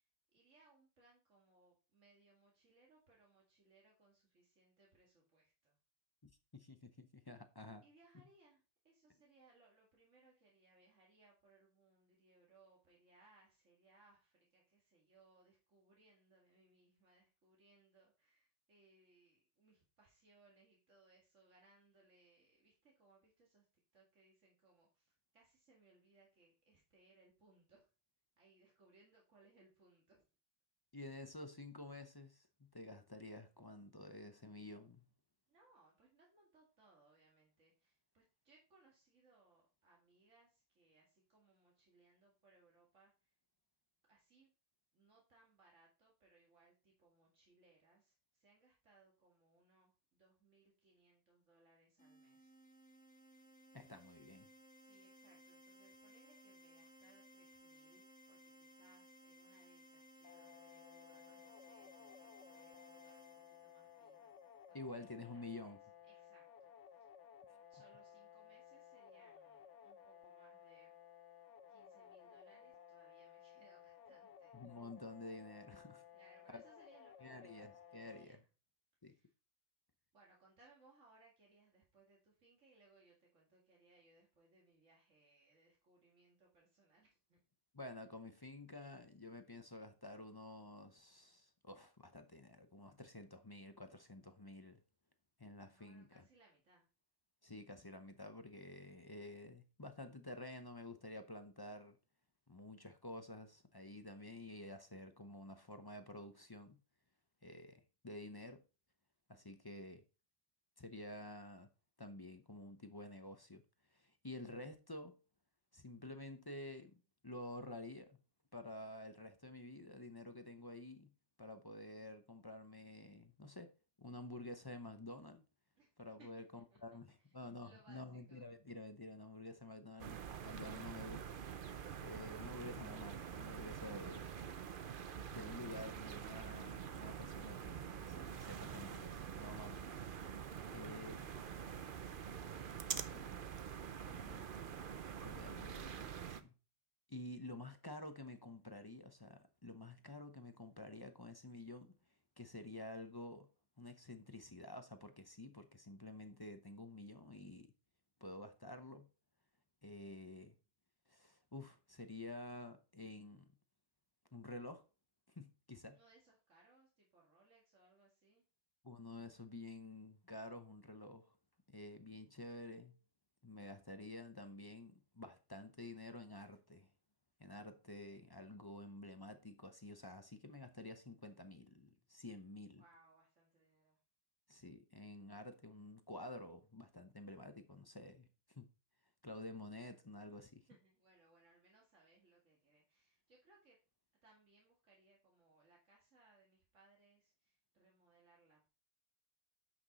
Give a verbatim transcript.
Iría a un plan como medio mochilero, pero mochilero con suficiente presupuesto. Ajá. Y viajaría. Eso sería lo, lo primero que haría. Viajaría por el mundo, iría a Europa, iría a Asia, iría a África, qué sé yo, descubriéndome a mí misma, descubriendo eh, mis pasiones y todo eso, ganándole, ¿viste? Como has visto esos TikTok que dicen como, casi se me olvida que este era el punto. Ahí descubriendo cuál es el punto. Y en esos cinco meses te gastarías cuánto de ese millón. No, pues no, no, no todo, obviamente. Pues yo he conocido amigas que así como mochileando por Europa, así no tan barato, pero igual tipo mochileras, se han gastado como unos dos mil quinientos dólares al mes. Está muy bien. Sí, exacto. Entonces ponele que me gastara tres mil, porque quizás en una de esas quiero también mudarme así, de casa a irme a un lugar un poquito más fino. Igual tienes un millón. Exacto. Solo cinco meses serían un poco más de quince mil dólares, todavía me queda bastante. Un montón de dinero. Claro, pero eso sería lo ¿Qué primero que harías? ¿Qué harías? harías? Sí. Bueno, contame vos ahora qué harías después de tu finca y luego yo te cuento qué haría yo después de mi viaje de descubrimiento personal. Bueno, con mi finca yo me pienso gastar unos... Uf, bastante dinero, como unos trescientos mil, cuatrocientos mil en la Ah, bueno, finca. casi la mitad. Sí, casi la mitad porque eh, bastante terreno, me gustaría plantar muchas cosas ahí también y hacer como una forma de producción eh, de dinero. Así que sería también como un tipo de negocio. Y el resto simplemente lo ahorraría para el resto de mi vida, dinero que tengo ahí para poder comprarme, no sé, una hamburguesa de McDonald's, para poder comprarme, no, Lo no, no, básico. mentira, mentira, mentira, una hamburguesa de McDonald's, McDonald's no me gusta. Eh, una hamburguesa normal, una hamburguesa de, de un lugar de una, de una persona que se- sepa que, que lo amamos. Eh, Sí. Y lo más caro que me compraría, o sea, lo más caro que me compraría con ese millón, que sería algo, una excentricidad, o sea, porque sí, porque simplemente tengo un millón y puedo gastarlo. Eh, uf, sería en un reloj, quizá. Uno de esos caros, tipo Rolex o algo así. Uno de esos bien caros, un reloj eh, bien chévere. Me gastaría también bastante dinero en arte. En arte, algo emblemático así. O sea, así que me gastaría cincuenta mil, cien mil. Wow, bastante dinero. Sí, en arte, un cuadro bastante emblemático, no sé. Claude Monet, un algo así. Bueno, bueno, al menos sabes lo que querés. Yo creo que también buscaría como la casa de mis padres remodelarla.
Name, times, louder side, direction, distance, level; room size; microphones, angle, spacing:
voice 1, 0.3-5.8 7.8-23.7 23.9-27.9 28.4-30.2 35.5-43.3 44.1-44.5 44.9-52.5 54.8-64.3 64.7-65.8 66.0-66.7 67.7-70.9 71.7-74.8 76.1-78.5 79.0-79.3 80.1-87.4 95.7-96.9 125.8-125.9 126.2-126.3 126.5-128.5 165.9-168.5 182.8-184.0 190.7-193.8 194.2-198.7, right 3 dB, 85° right, 2.4 m, -70 dB
voice 2, 6.2-7.8 30.9-35.0 53.7-54.5 64.7-65.8 74.5-76.0 76.5-76.6 77.2-78.4 79.0-79.2 87.7-94.8 95.4-96.1 97.4-102.0 102.5-106.8 107.4-108.6 109.3-110.0 110.8-111.7 112.0-113.6 113.9-115.2 115.7-118.2 118.5-121.1 121.4-123.7 124.0-125.4 126.0-126.4 126.8-131.4 132.0-134.2 135.3-139.9 140.6-141.3 143.1-143.4 144.0-146.5 147.1-151.9 152.4-153.5 153.8-157.7 158.2-159.1 159.8-160.5 161.1-163.5 164.3-164.8 165.4-166.0 168.8-171.3 171.7-173.0 173.4-176.9 177.4-182.8 184.5-188.7 189.2-190.6, left 2 dB, 25° left, 0.7 m, -51 dB
sound 1, 52.0-64.7, equal, 5° left, 1.3 m, -63 dB
sound 2, 60.2-78.3, left 9 dB, 75° left, 1.1 m, -59 dB
sound 3, 130.0-146.4, right 8 dB, 50° right, 0.8 m, -46 dB
8.8 x 6.0 x 4.1 m
omnidirectional pair, 1.3 m